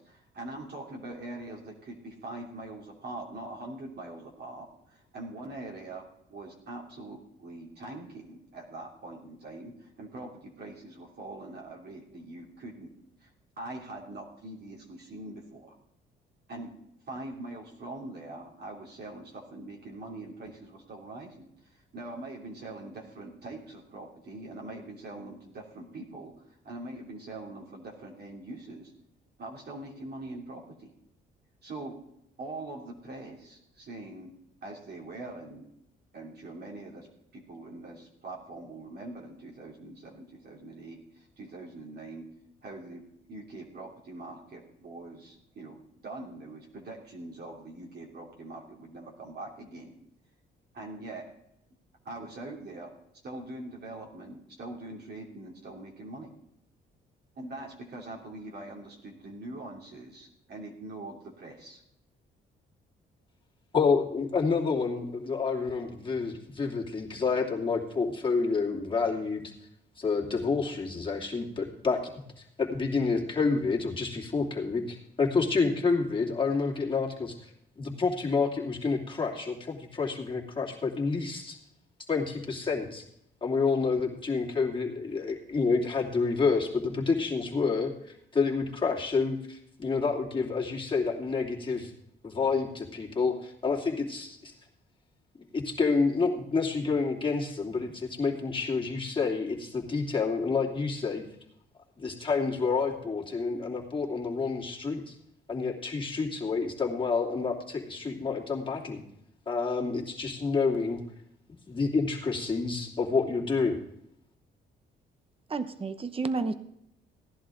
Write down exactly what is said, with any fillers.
And I'm talking about areas that could be five miles apart, not a hundred miles apart. And one area was absolutely tanking at that point in time, and property prices were falling at a rate that you couldn't, I had not previously seen before. And five miles from there, I was selling stuff and making money, and prices were still rising. Now, I might have been selling different types of property, and I might have been selling them to different people, and I might have been selling them for different end uses, but I was still making money in property. So all of the press saying, as they were, and I'm sure many of this people in this platform will remember in two thousand seven, two thousand eight, two thousand nine, how the U K property market was, you know, done. There was predictions of the U K property market would never come back again. And yet, I was out there, still doing development, still doing trading, and still making money. And that's because I believe I understood the nuances and ignored the press. Well, another one that I remember vividly, because I had my portfolio valued for divorce reasons actually, but back at the beginning of COVID, or just before COVID, and of course during COVID, I remember getting articles, the property market was going to crash, or property prices were going to crash by at least twenty percent. And we all know that during COVID, you know, it had the reverse, but the predictions were that it would crash. So, you know, that would give, as you say, that negative vibe to people. And I think it's it's going, not necessarily going against them, but it's it's making sure, as you say, it's the detail. And like you say, there's towns where I've bought in, and I've bought on the wrong street, and yet two streets away it's done well, and that particular street might have done badly. Um, it's just knowing the intricacies of what you're doing. Anthony, did you manage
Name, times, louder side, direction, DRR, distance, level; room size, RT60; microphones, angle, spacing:
voice 1, 0.0-6.0 6.3-12.9 13.2-13.3 13.6-15.7 16.5-16.7 17.1-28.9 29.4-30.9 31.6-31.9 32.4-34.3 34.6-35.7 36.1-37.1 37.3-42.2 42.6-49.9 50.7-51.2 52.0-52.9 53.2-56.3 57.4-61.8, right 2 dB, 55° right, -2 dB, 3.0 m, -43 dB
voice 2, 63.7-69.5 70.0-72.1 72.6-77.5 77.8-81.6 82.1-83.0 83.4-91.9 92.2-94.5 95.5-101.2 102.0-105.1 105.5-109.0 109.5-111.0 111.7-113.8, left 4 dB, 25° left, -2 dB, 2.8 m, -29 dB
voice 3, 115.5-116.5, right 3 dB, 30° right, 11 dB, 0.9 m, -31 dB
16.5 x 11.0 x 3.9 m, 0.77 s
cardioid pair, 90°, 20 cm